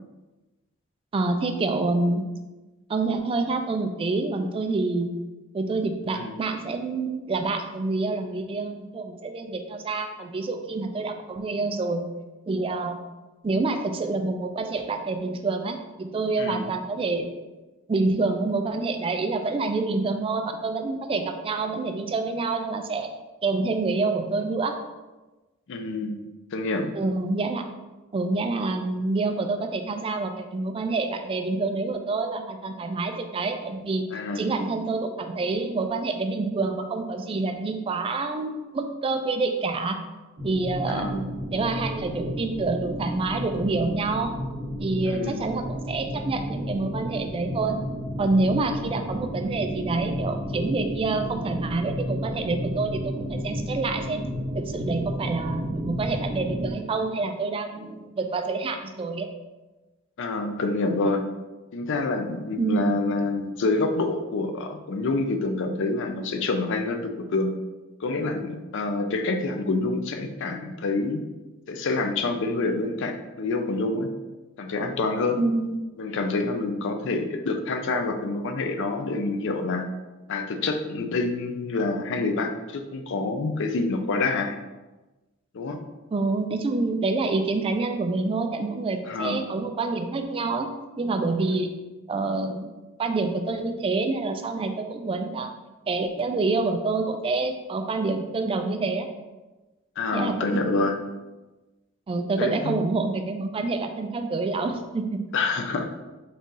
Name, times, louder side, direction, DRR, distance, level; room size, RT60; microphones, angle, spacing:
voice 1, 1.1-2.2 2.9-5.1 5.5-12.0 12.5-13.0 13.4-17.3 17.9-23.1 23.4-24.7 26.9-27.6 28.1-40.0 40.4-41.1 41.5-44.3 44.8-47.8 48.2-54.3 54.5-59.3 62.6-63.1 75.4-75.8 86.1-90.7 91.0-91.7 92.1-92.7 93.0-95.5 95.9-99.1 100.1-100.9 102.1-105.2, right 3 dB, 25° right, 5 dB, 0.3 m, -27 dB
voice 2, 16.4-16.7 25.7-26.2 26.5-26.9 34.1-34.4 40.9-41.3 45.1-45.4 60.2-61.3 61.7-67.5 68.0-71.2 71.7-74.1 74.6-75.4 76.0-79.9 80.3-84.6 85.5-85.8 89.1-89.5 100.0-101.0 102.4-102.8 105.3-106.0, left 3 dB, 60° left, 6 dB, 0.4 m, -27 dB
sound 1, 40.4-56.8, equal, 60° right, 0.9 m, -32 dB
4.1 x 2.4 x 3.7 m, 1.1 s
head